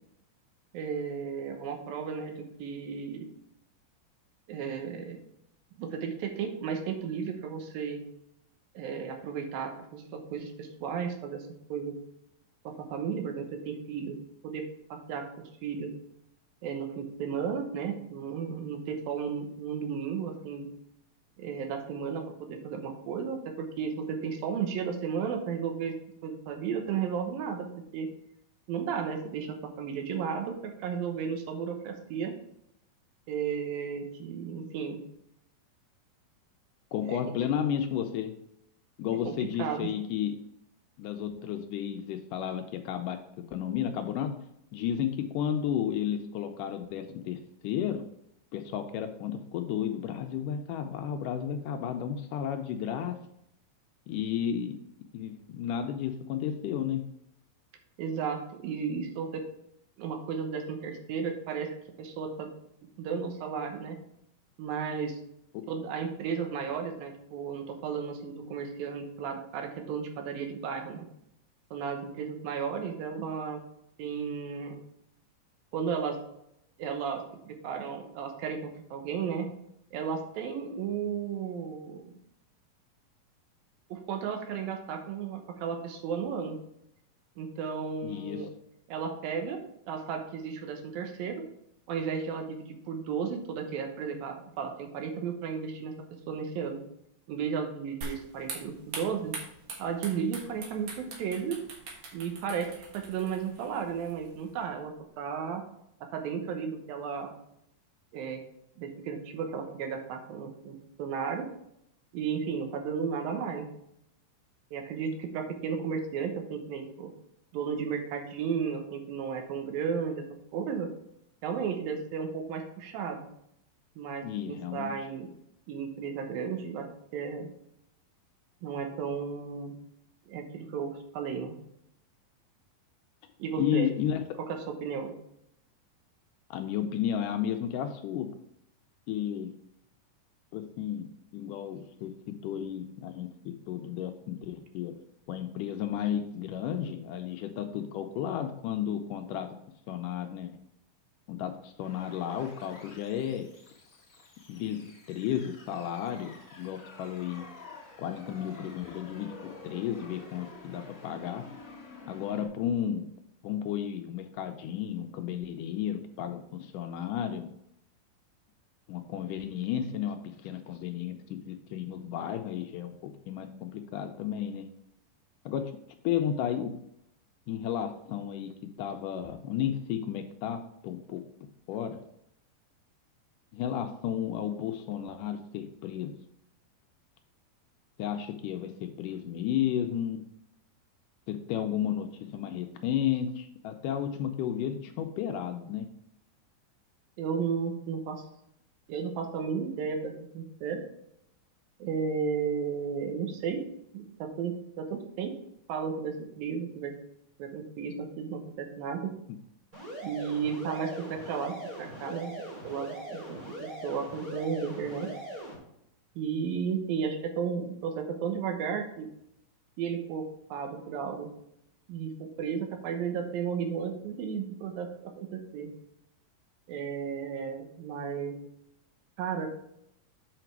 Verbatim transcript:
É uma prova, né, do que é, você tem que ter tempo, mais tempo livre para você é, aproveitar para fazer suas coisas pessoais, fazer essas coisas com a sua família, por exemplo, você tem filhos, poder passear com os filhos é, no fim de semana, né? Não, não ter só um, um domingo, assim, é, da semana para poder fazer alguma coisa, até porque se você tem só um dia da semana para resolver as coisas da sua vida, você não resolve nada, porque não dá, né? Você deixa a sua família de lado para ficar resolvendo só burocracia, é, de, enfim. Concordo é, plenamente com você. Igual é você disse aí que das outras vezes eles falavam que ia acabar com a economia, não acabou não. Dizem que quando eles colocaram o décimo terceiro, o pessoal que era contra ficou doido. O Brasil vai acabar, o Brasil vai acabar, dá um salário de graça. E, e nada disso aconteceu, né? Exato. E estou uma coisa do décimo terceiro é que parece que a pessoa está dando um salário, né? Mas há empresas maiores, né? Tipo, não estou falando assim do comerciante, lá, do cara que é dono de padaria de bairro, né? Então, nas empresas maiores, ela tem... Quando elas, elas se preparam, elas querem contratar alguém, né? Elas têm o... o quanto elas querem gastar com, com aquela pessoa no ano. Então, Isso. ela pega, ela sabe que existe o décimo terceiro, ao invés de ela dividir por doze, toda que é, por exemplo, ela fala, tem quarenta mil para investir nessa pessoa nesse ano. Em vez de ela dividir esses quarenta mil por doze, ela divide os quarenta mil por treze e parece que está te dando mais um salário, né? Mas não tá, ela só tá, ela tá dentro ali do que ela, é, da expectativa que ela quer gastar com o funcionário e, enfim, não tá dando nada a mais. E acredito que para pequeno comerciante, assim, que nem tipo, dono de mercadinho, assim, que não é tão grande, essas coisas, realmente deve ser um pouco mais puxado. Mas pensar em, em empresa grande, eu acho que é, não é tão... é aquilo que eu falei, né? E você, e, e nessa... qual que é a sua opinião? A minha opinião é a mesma que a sua. E, assim, igual você citou aí, a gente citou do décimo terceiro, com a empresa mais grande, ali já está tudo calculado quando contrata funcionário, né? Contrata funcionário lá, o cálculo já é vezes treze o salário, igual você falou aí, quarenta mil, por exemplo, já divide por treze, ver quanto que dá para pagar. Agora, para um, vamos pôr aí um mercadinho, um cabeleireiro que paga funcionário, uma conveniência, né, uma pequena conveniência que existe aí nos bairros, aí já é um pouquinho mais complicado também, né? Agora, te, te perguntar aí, em relação aí que tava, eu nem sei como é que tá, tô um pouco por fora, em relação ao Bolsonaro ser preso, você acha que vai ser preso mesmo? Você tem alguma notícia mais recente? Até a última que eu vi, ele tinha operado, né? Eu não, não faço, eu não faço a mínima ideia, para ser sincero. É, não sei, há tanto, há tanto tempo que falam que vai ser preso, que vai, vai acontecer isso, aqui não acontece nada. E ele tá mais pra cá, lá, pra cá, né? Eu acompanho na internet. E, enfim, acho que é tão, o processo é tão devagar que se ele for culpado por algo e for preso, é capaz de ele já ter morrido antes do processo acontecer. É, mas, cara,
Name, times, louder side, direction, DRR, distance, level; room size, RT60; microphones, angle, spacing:
voice 1, 0.7-3.3 4.5-5.2 5.8-8.0 8.7-11.9 12.6-14.2 14.4-15.9 16.6-20.7 21.4-26.0 26.2-28.1 28.7-32.3 33.3-35.0 37.1-37.2 39.3-39.4 39.6-39.9 58.0-59.4 60.0-62.5 63.0-64.0 64.6-65.2 65.7-71.1 71.7-73.6 74.0-74.8 75.7-76.2 76.8-79.5 79.9-82.2 83.9-86.6 87.4-88.5 88.9-89.6 89.9-91.4 91.9-95.9 96.3-96.8 97.3-99.3 99.8-101.6 102.1-105.6 106.0-107.3 108.1-108.4 108.8-111.5 112.1-113.7 114.7-117.1 117.5-120.2 120.5-120.9 121.4-123.2 124.0-125.3 125.7-127.5 128.6-129.8 130.3-131.5 133.4-133.9 134.5-135.1 197.2-198.2 198.9-200.8 201.8-203.6 203.9-205.3 205.7-206.9 207.4-209.2 210.0-212.3 212.6-215.1 216.2-219.1 219.8-221.3 221.9-225.7 226.7-228.4 229.2-229.5, right 6 dB, 85° right, 5 dB, 2.9 m, -34 dB
voice 2, 36.9-38.3 39.0-40.3 41.0-44.4 44.7-48.1 48.5-53.2 54.1-54.8 55.1-57.0 65.5-65.6 88.0-88.5 124.2-125.0 133.6-134.3 136.5-138.3 139.1-139.5 140.5-144.9 145.3-149.5 149.9-150.5 151.3-153.5 154.5-157.5 158.0-161.5 162.1-163.1 163.4-167.5 168.9-174.7 175.5-175.7 176.0-176.7 177.5-181.2 181.7-182.0 183.5-186.1 188.0-190.2 191.3-195.9 209.3-209.4, left 9 dB, 80° left, 6 dB, 2.0 m, -33 dB
sound 1, 98.0-104.6, right 3 dB, 70° right, 3.0 m, -43 dB
sound 2, 151.8-162.5, left 3 dB, 45° left, 1.1 m, -50 dB
sound 3, 209.7-215.6, right 1 dB, 25° right, 2.9 m, -41 dB
7.8 x 5.0 x 4.5 m, 0.77 s
omnidirectional pair, 4.0 m